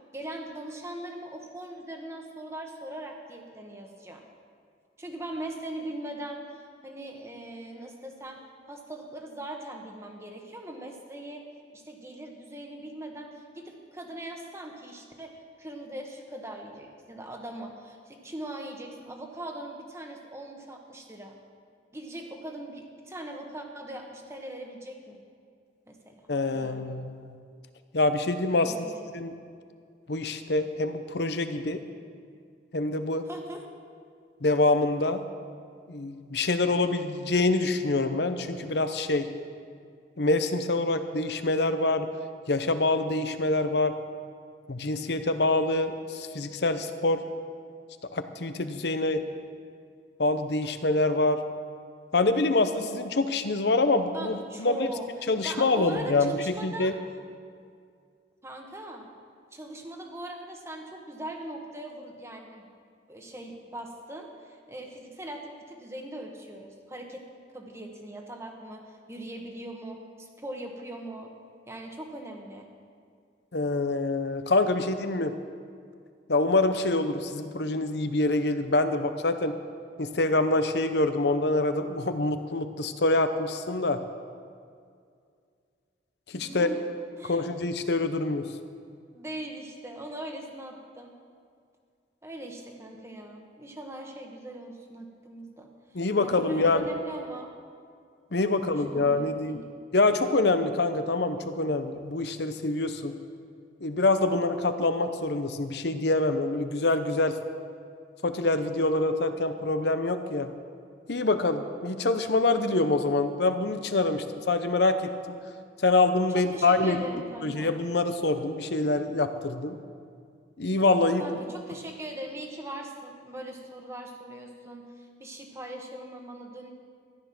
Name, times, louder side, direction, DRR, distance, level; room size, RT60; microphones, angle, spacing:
voice 1, 0.1-4.2 5.0-8.4 8.7-11.5 11.7-21.3 21.9-25.2 25.9-26.1 26.5-26.9 28.6-29.0 33.2-33.6 54.1-56.9 58.4-59.1 59.5-62.6 63.1-67.2 67.5-71.3 71.7-72.7 86.4-86.8 87.2-87.5 89.1-91.1 92.2-97.5 98.7-99.7 116.3-117.8 121.2-126.7, right 1 dB, 15° right, 2 dB, 1.3 m, -40 dB
voice 2, 26.3-27.3 27.9-28.7 29.1-29.3 30.1-31.8 32.7-33.2 34.4-35.2 35.9-39.3 40.2-42.1 42.5-43.9 44.7-47.2 48.1-49.2 50.2-51.4 52.1-54.9 55.3-56.9 73.5-75.3 76.3-79.5 80.0-84.0 86.3-86.7 87.2-88.5 95.9-96.9 98.3-99.6 99.9-103.1 103.8-107.3 108.2-110.5 111.1-115.4 115.8-117.0 117.4-119.8 120.6-121.2, left 2 dB, 60° left, 9 dB, 0.8 m, -25 dB
13.5 x 11.5 x 6.0 m, 2.2 s
head